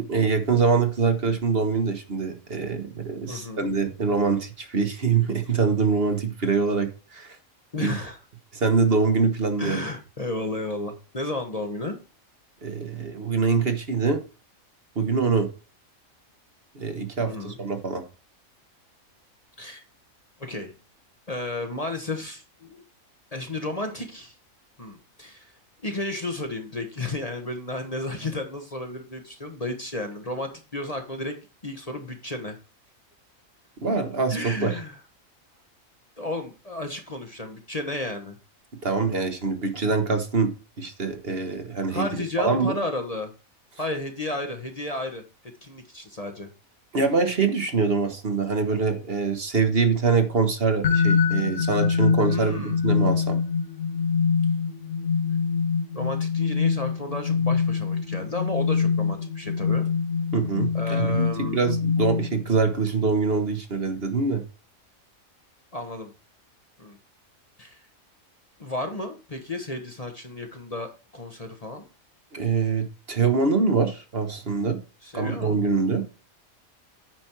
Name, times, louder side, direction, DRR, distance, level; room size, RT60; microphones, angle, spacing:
voice 1, 0.0-7.4 7.8-7.9 8.5-9.8 12.6-14.2 15.0-15.5 16.7-18.0 33.8-34.8 38.8-42.1 42.4-42.8 46.9-53.4 60.3-64.4 72.3-74.8 75.1-76.0, right 4 dB, 45° right, 6 dB, 1.3 m, -24 dB
voice 2, 3.3-3.7 7.7-8.2 9.6-12.0 17.2-17.5 19.6-19.8 20.4-20.7 21.3-22.8 23.3-24.3 24.8-25.5 25.8-31.3 31.6-32.6 34.3-35.0 36.2-38.4 41.9-43.3 43.8-45.2 45.6-46.5 52.3-52.8 55.9-59.9 60.7-61.6 65.7-66.1 66.8-67.0 67.6-67.8 68.6-71.9 75.0-75.6, left 2 dB, 30° left, 4 dB, 1.1 m, -33 dB
sound 1, 50.8-62.6, left 5 dB, 70° left, 1.3 m, -24 dB
9.2 x 5.2 x 4.5 m, 0.33 s
omnidirectional pair, 1.4 m